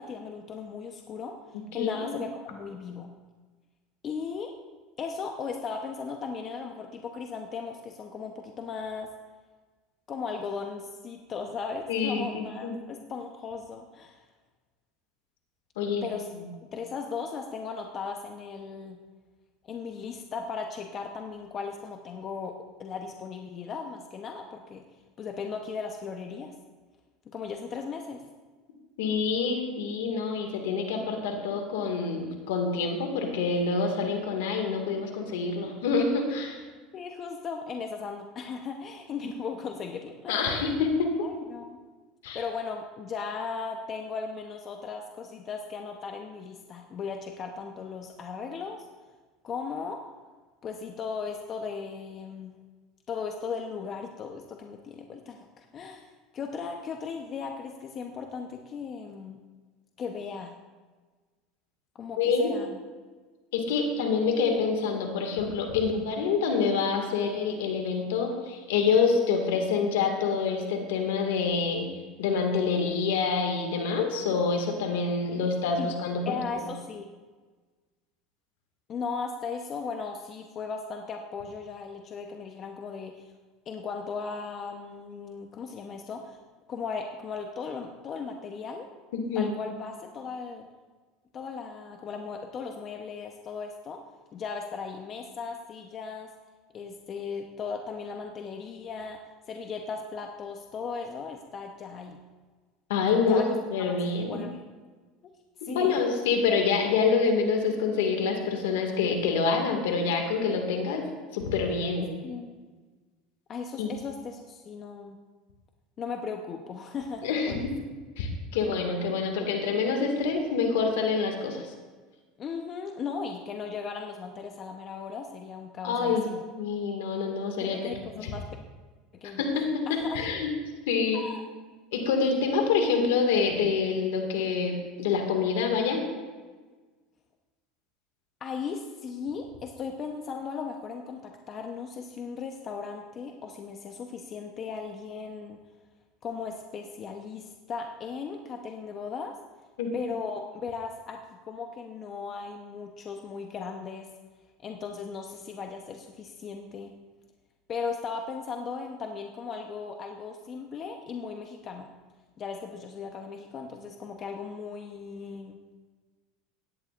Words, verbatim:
tirándole un tono muy oscuro, que Ok. nada se vea como muy vivo. Y eso, o estaba pensando también en a lo mejor tipo crisantemos, que son como un poquito más, como algodoncito, ¿sabes? Como más Sí. esponjoso. Pero Oye, sí, entre esas dos las tengo anotadas en el, en mi lista para checar también cuáles como tengo la disponibilidad, más que nada, porque pues dependo aquí de las florerías. Como ya son tres meses. sí, sí, no, y se tiene que apartar todo con, con tiempo porque luego salen con, ay, no pudimos conseguirlo. Sí, justo en esas ando, en que no puedo conseguirlo. Ay, no. Pero bueno, ya tengo al menos otras cositas que anotar en mi lista. Voy a checar tanto los arreglos como, pues sí, todo esto de, todo esto del lugar y todo esto que me tiene vuelta loca. ¿Qué otra, qué otra idea crees que sea importante que, que vea? ¿Cómo que será? Pues, es que también me quedé pensando, por ejemplo, el lugar en donde va a ser el, el evento, ellos te ofrecen ya todo este tema de, de mantelería y demás, o eso también lo estás Sí, buscando por tu ah, eso cuenta. sí. No, hasta eso, bueno, sí fue bastante apoyo ya el hecho de que me dijeran como de, en cuanto a, mm, ¿cómo se llama esto? Como, a- como el- todo, lo- todo el material, tal cual Ujú. base, toda, el- toda la, como la mue- todos los muebles, todo esto, ya va a estar ahí, mesas, sillas, este, toda, también la mantelería, servilletas, platos, todo eso está ya ahí. O Ay, sea, ya no, es nada súper más el bien. mueble. Bueno, Sí. sí, pero ya, ya lo de menos es conseguir las personas que, que lo hagan, pero ya con que lo tengas, súper bien. Sí. Ah, eso, eso Y hasta eso sí, no. No me preocupo por eso. qué bueno, qué bueno, porque entre menos estrés, mejor salen las cosas. Ujú. No, y que no llegaran los manteles a la mera hora sería un caos Ay, ahí sí. sí, no, no, no, sería Siento que hay terrible. cosas más pe- pequeñas. Sí. Y con el tema, por ejemplo, de, de lo que, de la comida, vaya. Ahí sí estoy pensando a lo mejor en contactar, no sé si un restaurante o si me sea suficiente alguien como especialista en catering de bodas, Ujú. pero verás, aquí como que no hay muchos muy grandes, entonces no sé si vaya a ser suficiente. Pero estaba pensando en también como algo, algo simple y muy mexicano. Ya ves que pues yo soy de acá de México, entonces como que algo muy,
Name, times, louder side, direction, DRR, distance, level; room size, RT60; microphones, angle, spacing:
voice 1, 0.0-3.1 4.0-4.5 5.0-9.1 10.1-14.3 16.0-16.3 16.7-19.0 19.7-24.8 25.2-26.6 27.3-28.2 36.9-40.7 41.2-41.8 42.3-48.9 49.4-50.0 50.6-52.6 53.1-59.4 60.0-60.6 62.0-62.8 75.8-75.9 76.2-77.0 78.9-83.3 83.7-86.4 86.7-88.9 89.3-90.7 91.3-94.0 94.3-96.3 96.7-99.2 99.5-102.2 103.2-103.6 104.0-104.6 105.2-105.3 105.6-106.0 112.2-112.6 113.5-115.2 116.0-117.7 122.4-126.4 127.6-128.5 129.1-129.5 129.9-130.3 131.1-131.4 138.4-145.6 146.2-149.4 149.9-154.1 154.6-156.9 157.7-161.9 162.4-165.6, left 5 dB, 40° left, 3 dB, 0.9 m, -37 dB
voice 2, 1.7-2.2 11.9-12.8 15.8-16.1 16.4-16.5 29.0-36.6 40.3-41.3 42.2-42.4 62.2-62.6 63.5-71.9 72.2-76.4 89.1-89.5 102.9-103.4 103.7-104.4 105.6-111.0 111.3-112.1 113.8-113.9 117.2-117.5 118.2-121.6 125.8-126.2 126.6-127.8 128.2-128.3 129.4-130.5 130.9-131.3 131.9-136.0 149.8-149.9, left 5 dB, 85° left, 3 dB, 2.1 m, -27 dB
17.0 x 10.5 x 2.6 m, 1.4 s
supercardioid pair, 110°, 0 cm